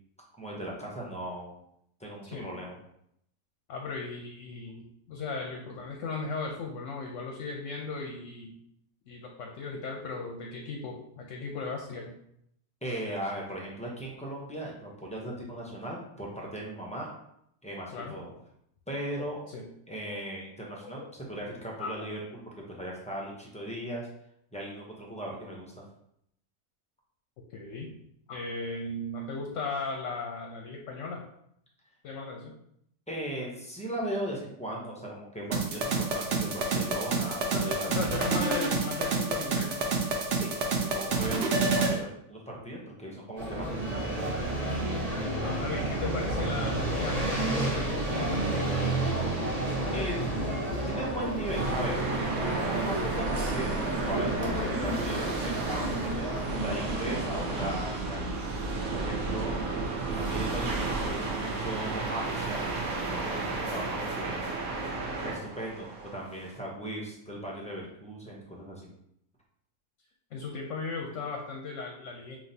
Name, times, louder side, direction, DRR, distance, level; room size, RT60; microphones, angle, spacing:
voice 1, 0.4-1.6 2.0-2.8 12.8-17.1 17.6-18.3 18.9-19.4 19.9-22.4 22.7-24.1 24.5-25.8 33.1-37.9 38.3-38.6 40.3-40.5 40.8-44.4 49.9-50.2 50.9-52.0 52.7-58.5 58.9-59.5 60.1-64.5 65.2-68.9, right 1 dB, 10° left, -3 dB, 0.4 m, -38 dB
voice 2, 3.7-8.6 9.1-12.1 17.9-18.2 19.2-19.7 20.1-20.2 20.8-21.0 21.8-21.9 27.5-27.9 28.3-31.2 32.0-32.6 37.5-39.9 45.2-48.8 55.4-55.7 59.4-59.6 70.3-72.4, left 3 dB, 65° left, 1 dB, 0.8 m, -37 dB
sound 1, 35.5-42.0, right 3 dB, 55° right, 0.7 m, -28 dB
sound 2, 43.4-57.7, right 2 dB, 30° right, 0.9 m, -31 dB
sound 3, 51.4-66.6, right 3 dB, 75° right, 1.2 m, -33 dB
5.2 x 2.8 x 2.7 m, 0.74 s
omnidirectional pair, 1.6 m